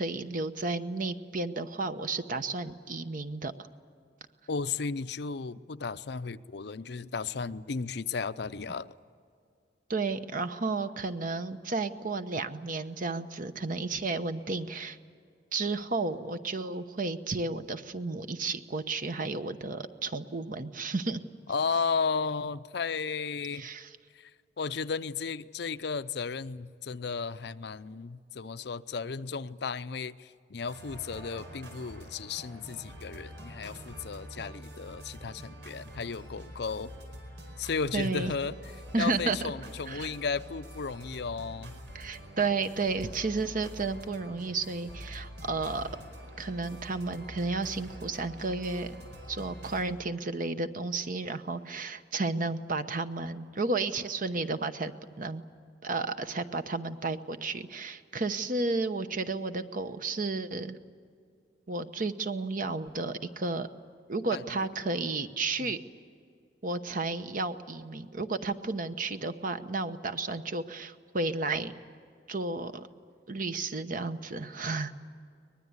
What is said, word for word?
可以留在那边的话，我是打算移民的。哦，所以你就不打算回国了，你就是打算定居在澳大利亚了。对，然后可能再过两年这样子，可能一切稳定之后，我就会接我的父母一起过去，还有我的宠物们。哦，太，我觉得你这这一个责任真的还蛮，怎么说，责任重大，因为你要负责的并不只是你自己一个人，你还要负责家里的其他成员，还有狗狗，所以我觉对，得要飞宠宠物应该不不容易哦。对对，其实是真的不容易，所以呃，可能他们可能要辛苦三个月做 quarantine 之类的东西，然后才能把他们，如果一切顺利的话，才能呃才把他们带过去。可是我觉得我的狗是我最重要的一个，如果它伴侣，可以去，我才要移民；如果它不能去的话，那我打算就回来做律师这样子。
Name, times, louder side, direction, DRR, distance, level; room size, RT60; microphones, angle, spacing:
voice 1, 0.0-3.5 9.9-15.0 15.5-21.2 23.5-23.9 37.9-38.3 38.9-39.4 39.9-40.1 41.9-45.9 46.4-48.9 49.3-54.9 55.2-55.4 55.8-60.8 61.7-63.7 64.1-65.8 66.6-71.7 72.3-72.8 73.3-74.9, right 3 dB, 50° right, 10 dB, 1.0 m, -32 dB
voice 2, 4.5-8.9 21.5-23.7 24.1-24.3 24.6-36.9 37.6-41.8 64.3-64.7 65.6-65.7, left 5 dB, 65° left, 13 dB, 0.6 m, -34 dB
sound 1, 30.7-49.8, equal, 85° right, 4.9 m, -46 dB
23.5 x 20.5 x 9.6 m, 2.3 s
head